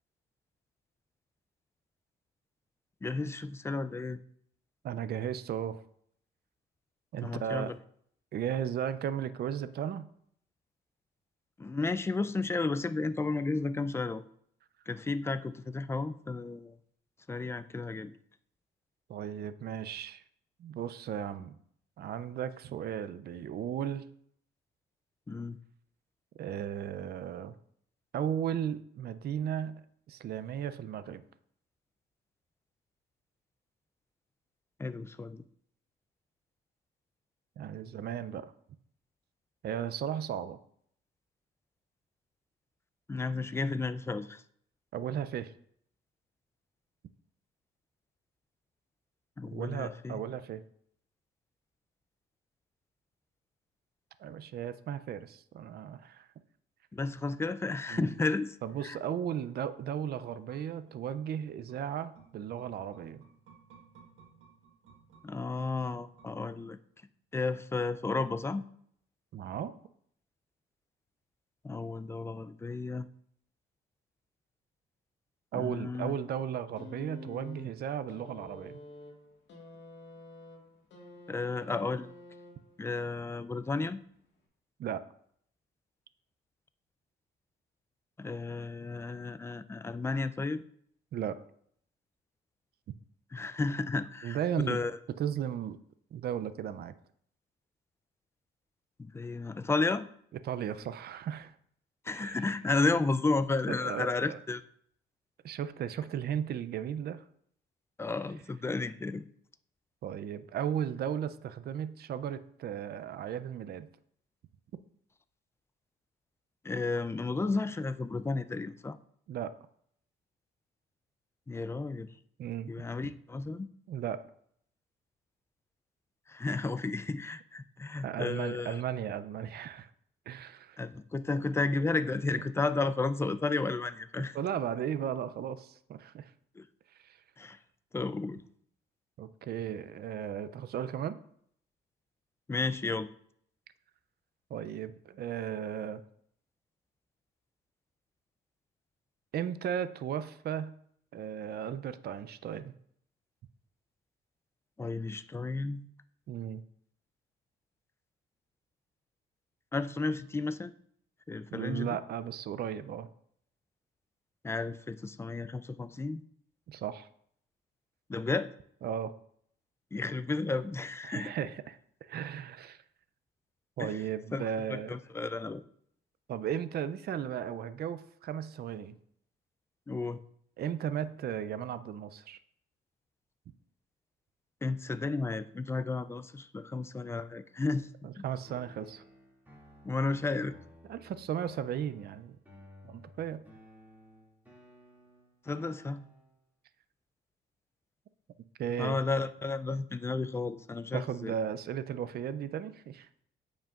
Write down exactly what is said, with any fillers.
جهزت شوف السنة ولا إيه؟ انا جهزت اهو. طب انت ما يلا. جاهز بقى نكمل الكويز بتاعنا؟ ماشي، بص مش قوي، بس ابدأ أنت قبل ما أجهز لك كام سؤال أهو. كان في بتاع كنت فاتحها أهو، ف سريعا كده هجيب لك. طيب ماشي. بص يا عم، عندك سؤال بيقول مم. آه، اول مدينة اسلامية في المغرب. حلو السؤال ده. يعني زمان بقى، هي الصراحة صعبة. أنا مش جاي في دماغي خالص. اولها ف أولها اولها في. اولها ف مش هي اسمها فارس انا. بس خلاص كده ف- فارس. طب بص، اول دو- دولة غربية توجه اذاعة باللغة العربية. آه أقول لك. هي في في أوروبا صح؟ ما هو أول دولة غربية. أول مم. أول دولة غربية توجه إذاعة باللغة العربية. آه، أقول لك. آه، بريطانيا. لا. آه، آه، آه، ألمانيا طيب. لا، دايما آه، بتظلم دولة كده معاك. زي- إيطاليا. إيطاليا صح. انا دايما مصدومه فعلا، انا أنا عرفت. آه، شفت شفت الهنت الجميل ده. اه صدقني كده. طيب، أول دولة استخدمت شجرة آه، أعياد الميلاد. آم، الموضوع ده ظهر في في بريطانيا تقريبا صح؟ لا. يا راجل. مم. يبقى امريكا مثلا. لا. هو في إيه؟ ألمانيا آه، ألمانيا ألمانيا. كنت كنت هجيبها لك دلوقتي، يعني كنت هعدي على فرنسا وايطاليا والمانيا ف... لا، بعد إيه بقى؟ لا خلاص. طب قول. أوكي. أه... تاخد سؤال كمان. ماشي يلا. طيب أه... إمتى توفى آه، ألبرت أينشتاين؟ اينشتاين. مم. ألف وتسعمية وستين مثلا، في, في الرينج ده. لا بس قريب اه. ألف وتسعمية وخمسة وخمسين. صح. ده بجد. اه. يخرب بيت الهبد. طيب استنى اشوف لك كام آه، سؤال انا بقى. طب امتى دي سهلة بقى وهتجاوب في خمس ثواني. قول. امتى مات جمال عبد الناصر؟ انت صدقني ما عارف، انت واحد جامعة ناصر لا خمس ثواني ولا حاجة. الخمس ثواني خلصوا. وانا مش عارف. ألف وتسعمية وسبعين يعني، منطقية. تصدق صح. اه اوكي. لا لا فعلا راحت من دماغي خالص، انا مش عارف تاخد ازاي. أسئلة الوفيات دي تاني؟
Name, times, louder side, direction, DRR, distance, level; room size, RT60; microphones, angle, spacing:
voice 1, 3.0-4.2 7.2-7.8 11.6-14.2 14.9-16.7 17.3-18.1 25.3-25.6 34.8-35.4 43.1-44.4 49.4-50.2 56.9-58.6 58.8-59.0 65.2-66.8 67.3-68.6 71.6-73.1 75.6-76.1 81.3-82.1 82.8-84.0 88.2-90.6 93.3-94.4 94.6-95.0 99.0-100.0 102.1-104.6 108.0-109.2 116.6-119.0 121.5-122.1 122.7-123.7 126.3-128.8 130.8-134.4 136.6-136.7 137.4-137.6 137.9-138.4 142.5-143.1 154.8-155.9 159.7-160.7 161.3-161.9 164.4-166.2 168.1-168.5 169.9-171.3 173.8-174.0 174.3-175.6 179.9-180.2 184.6-188.2 189.9-190.6 195.5-196.0 198.8-201.3, left 3 dB, 15° left, 13 dB, 0.3 m, -33 dB
voice 2, 4.8-5.8 7.1-7.7 8.3-10.1 19.1-20.2 20.6-21.6 22.0-24.0 26.4-27.5 28.1-31.2 37.6-38.5 39.6-40.6 44.9-45.5 49.5-50.6 54.2-56.3 57.9-58.1 58.6-63.2 69.3-69.7 75.5-78.8 84.8-85.0 91.1-91.4 94.2-94.8 95.2-95.8 96.1-96.9 100.4-101.5 102.1-102.5 103.7-104.4 105.4-107.2 110.0-113.9 119.3-119.5 122.4-122.7 123.0-123.1 123.9-124.2 128.0-129.9 130.3-130.8 134.3-136.3 137.0-137.2 139.2-141.2 144.5-146.0 149.3-150.7 151.1-152.7 156.3-156.6 161.5-163.1 166.7-167.1 168.8-169.1 171.0-172.8 173.8-175.0 176.3-179.0 180.6-182.4 188.0-189.0 190.9-192.4 192.8-193.4 198.6-199.0 200.9-203.1, right 9 dB, 55° right, 13 dB, 0.4 m, -35 dB
sound 1, 57.8-66.8 67.1-67.2, right 6 dB, 85° right, 1.5 m, -60 dB
sound 2, 76.8-82.9 84.0-84.1, left 2 dB, 65° left, 1.6 m, -49 dB
sound 3, 188.4-196.4, equal, 10° right, 2.2 m, -57 dB
8.8 x 5.2 x 2.4 m, 0.66 s
cardioid pair, 90°, 20 cm